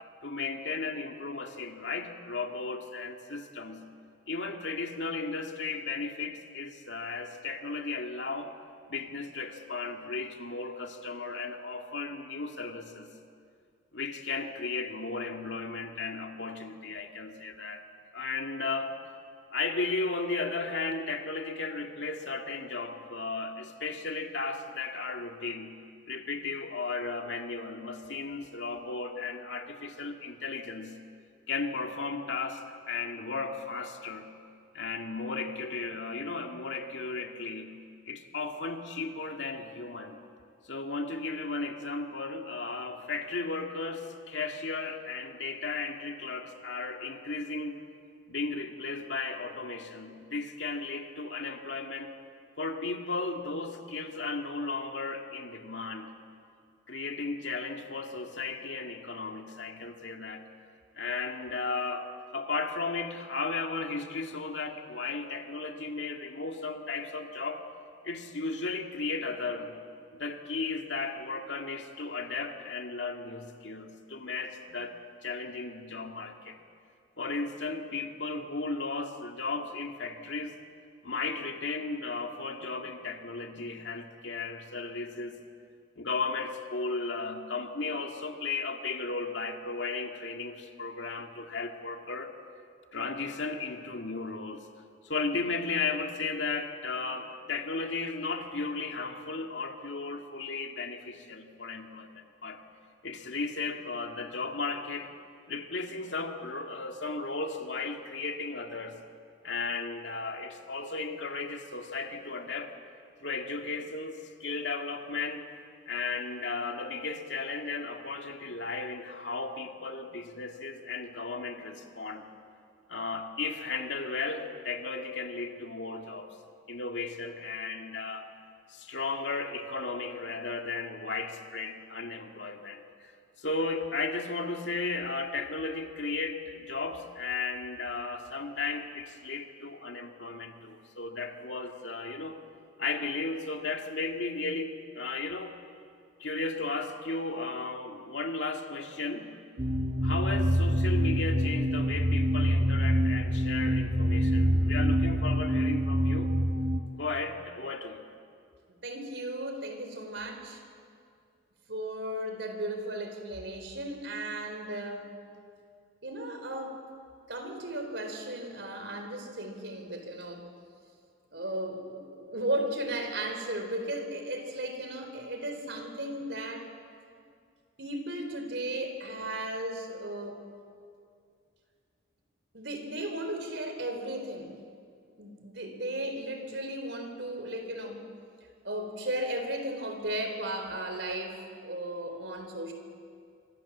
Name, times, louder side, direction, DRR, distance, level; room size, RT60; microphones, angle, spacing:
voice 1, 0.2-3.9 4.3-8.5 8.9-13.1 13.9-17.8 18.1-19.0 19.5-25.8 26.1-31.0 31.5-34.3 34.7-37.8 38.1-40.2 40.6-47.8 48.3-52.1 52.6-56.1 56.9-60.4 61.0-67.6 68.0-69.7 70.1-74.9 75.2-76.6 77.2-80.6 81.0-85.4 86.0-92.3 92.9-94.7 95.0-102.6 103.0-105.1 105.5-109.0 109.4-112.7 113.2-115.4 115.9-122.3 122.9-126.4 126.7-128.3 128.7-133.1 133.4-142.4 142.8-145.5 146.2-149.3 150.0-156.3 156.9-158.0, left 3 dB, 85° left, 4 dB, 2.2 m, -35 dB
sound 1, 149.6-156.8, equal, 35° right, 1.2 m, -26 dB
voice 2, 158.8-160.6 161.7-165.1 166.0-166.8 167.3-170.5 171.3-176.7 177.8-180.4 182.5-184.5 185.2-188.0 188.6-192.7, right 1 dB, 80° right, 5 dB, 4.0 m, -35 dB
26.5 x 24.5 x 7.4 m, 2.3 s
head